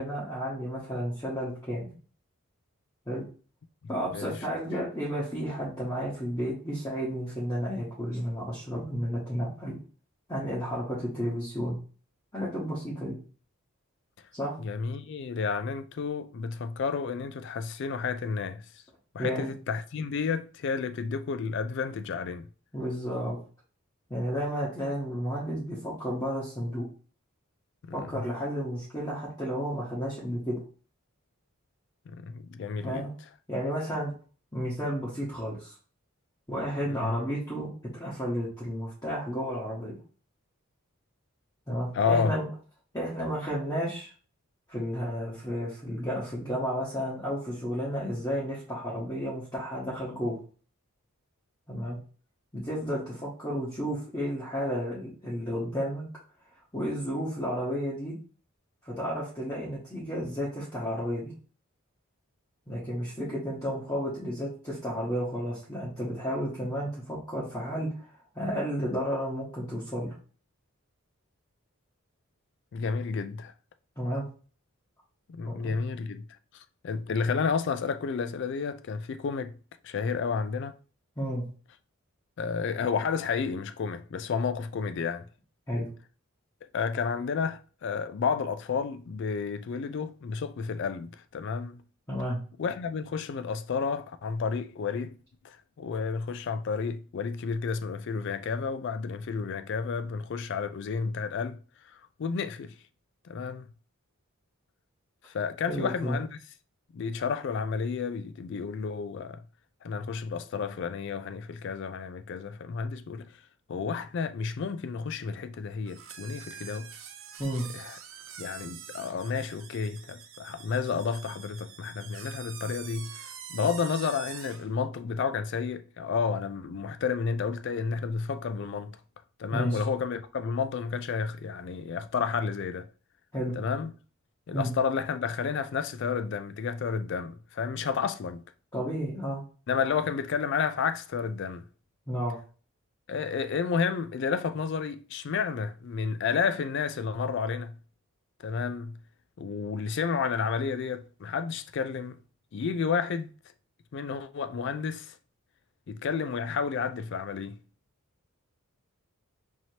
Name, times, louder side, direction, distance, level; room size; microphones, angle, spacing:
voice 1, 0.0-1.9 3.1-3.3 3.9-9.8 10.3-11.8 12.3-13.2 14.3-14.6 19.2-19.5 22.7-23.4 24.1-26.9 27.9-30.6 32.8-33.1 33.5-34.1 34.5-35.7 36.5-40.0 41.7-42.4 42.9-44.1 44.7-50.4 51.7-52.0 52.5-56.0 56.7-58.1 58.8-61.3 62.7-70.1 74.0-74.3 75.4-75.7 81.2-81.4 85.7-85.9 92.1-92.4 105.7-106.2 117.4-117.7 129.5-129.8 133.3-133.6 134.5-134.7 138.7-139.4 142.1-142.4, equal, 15° left, 1.0 m, -32 dB
voice 2, 14.6-18.8 19.1-22.5 27.8-28.2 32.1-33.1 36.9-37.2 41.9-42.3 72.7-73.5 75.3-79.6 79.8-80.8 82.4-85.3 86.6-91.8 92.6-95.2 95.4-101.6 101.9-102.8 103.2-103.6 105.2-106.4 106.9-109.4 109.8-113.4 113.7-116.9 117.7-118.0 118.4-129.0 129.4-132.9 133.6-133.9 134.5-138.4 139.7-141.7 143.1-147.7 148.4-149.0 149.4-152.2 152.5-153.3 153.9-155.2 155.9-157.6, left 5 dB, 55° left, 0.3 m, -31 dB
degonfl long vibrato, 115.9-124.7, right 8 dB, 60° right, 0.5 m, -45 dB
4.6 x 2.8 x 2.8 m
head